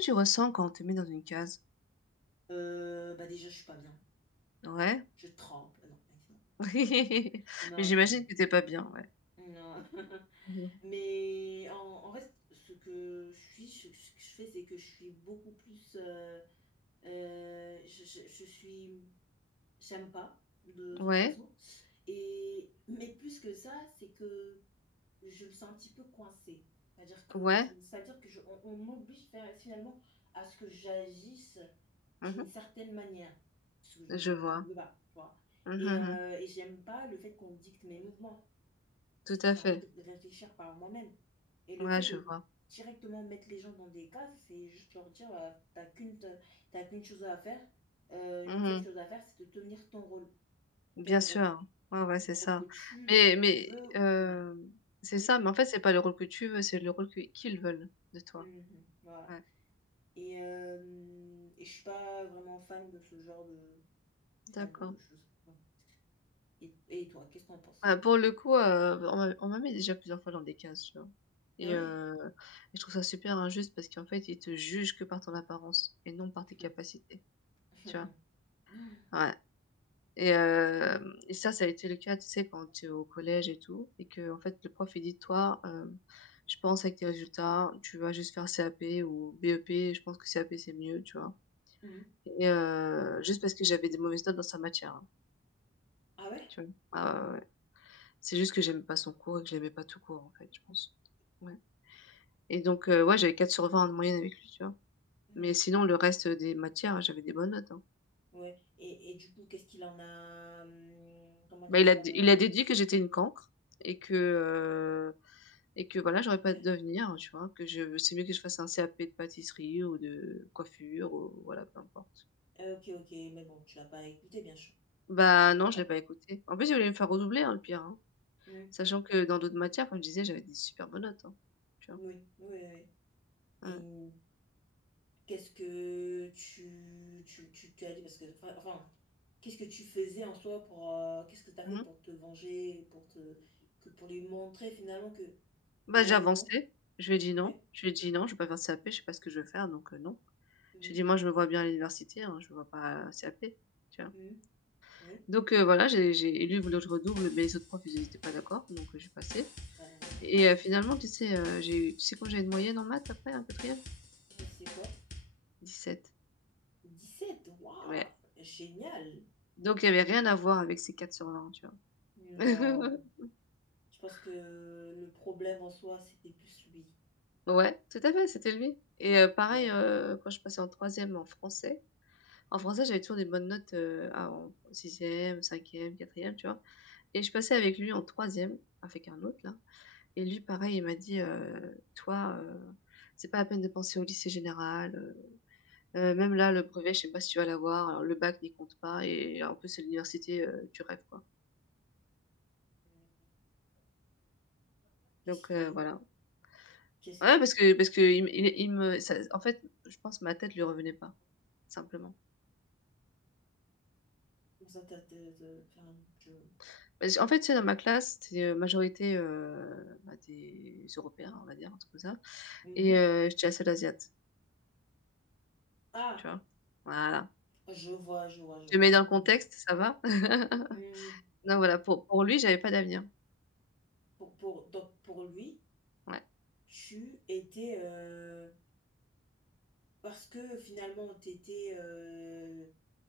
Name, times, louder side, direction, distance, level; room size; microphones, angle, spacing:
voice 1, 0.0-1.6 4.6-5.0 6.6-9.0 10.5-10.7 21.0-21.3 27.3-27.7 32.2-32.5 34.1-34.6 35.7-36.2 39.3-39.8 41.8-42.4 48.5-48.8 51.0-51.6 51.9-54.7 55.0-57.9 58.1-58.4 59.3-59.4 64.5-65.0 67.8-71.1 71.6-76.4 76.8-76.9 77.9-78.1 79.1-79.3 80.2-84.5 84.8-86.3 86.6-91.3 92.3-95.0 96.9-97.4 97.9-98.0 98.2-100.3 100.7-100.9 101.4-101.6 102.5-104.7 105.4-107.8 111.7-113.3 113.8-115.1 115.8-121.9 125.1-126.0 126.3-128.0 128.8-131.3 131.9-132.0 133.6-133.8 141.7-141.8 145.9-146.6 147.0-150.2 150.8-153.5 154.0-154.1 154.9-155.0 155.3-159.5 160.2-163.8 165.6-166.0 167.8-168.0 169.6-171.5 172.4-173.3 177.5-181.8 182.5-186.6 186.8-188.6 189.1-189.6 189.8-192.8 193.2-195.4 195.9-198.4 198.8-201.2 205.3-206.0 207.2-209.6 209.9-211.1 211.7-212.1 216.6-223.9 226.2-226.4 226.9-227.3 228.7-231.2 231.4-233.1 236.1-236.2, left 5 dB, 75° left, 0.4 m, -31 dB
voice 2, 2.5-4.0 5.2-6.4 7.6-8.2 9.4-16.5 17.0-19.1 19.8-20.3 20.6-24.6 25.2-26.6 27.0-31.7 32.2-33.4 33.8-35.3 35.8-38.4 39.3-41.1 41.7-42.3 42.7-47.7 48.1-50.3 51.0-51.4 52.1-53.1 53.6-54.4 55.2-55.3 58.4-59.3 60.2-63.8 64.6-65.6 66.6-67.9 71.6-72.0 76.6-76.7 77.7-78.2 78.7-79.1 91.8-92.0 96.2-96.5 105.3-105.5 108.3-112.3 116.4-116.6 122.6-124.7 125.6-125.8 128.5-128.7 131.9-132.9 133.6-134.1 135.3-138.9 139.4-143.5 143.8-145.4 145.9-146.5 147.4-147.6 150.7-151.0 154.1-154.4 155.0-155.2 159.8-160.4 164.3-164.9 166.8-168.1 168.4-169.2 172.2-173.0 174.0-176.9 179.5-179.7 202.8-203.1 205.2-205.9 207.0-207.2 214.6-216.5 222.6-223.0 225.9-226.3 227.7-228.8 229.1-229.3 230.7-231.2 231.4-231.7 234.2-235.5 236.7-238.5 240.0-242.7, equal, 25° left, 2.6 m, -46 dB
sound 1, 156.6-165.3, left 1 dB, 45° left, 1.5 m, -47 dB
9.6 x 4.1 x 3.6 m
head